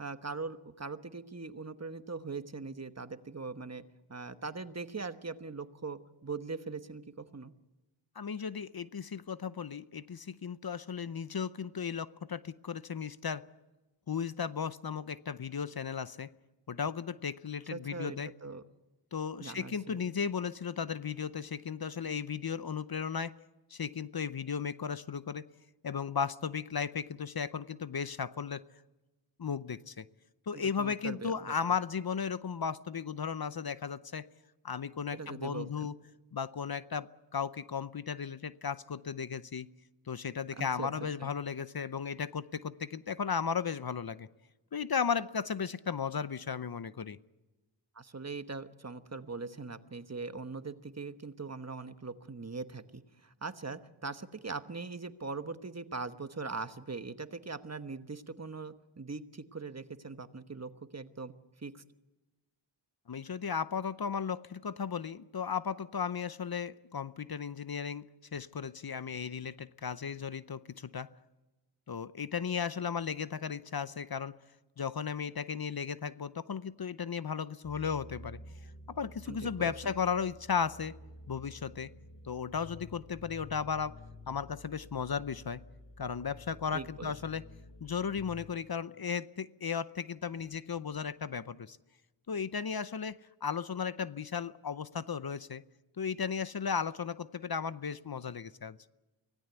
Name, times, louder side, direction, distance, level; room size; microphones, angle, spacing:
voice 1, 0.0-3.8 4.1-7.5 17.7-18.6 19.4-20.1 30.5-31.7 35.1-35.9 40.6-41.3 47.9-61.3 61.6-61.8 79.3-79.7 86.7-87.1, right 4 dB, 30° right, 1.2 m, -41 dB
voice 2, 8.2-13.4 14.1-16.3 16.7-18.3 19.1-23.3 23.7-25.5 25.8-28.6 29.4-30.0 30.5-34.3 34.6-35.9 36.3-39.7 40.1-44.3 44.7-47.2 63.1-71.1 71.9-74.3 74.8-78.4 78.9-80.9 81.3-81.9 82.2-84.0 84.3-85.6 86.0-87.4 87.8-91.8 92.3-95.6 96.0-98.8, left 6 dB, 50° left, 0.7 m, -35 dB
sound 1, 77.6-88.5, left 1 dB, 25° left, 3.6 m, -51 dB
25.0 x 17.5 x 8.1 m
wide cardioid pair, 75°, 49 cm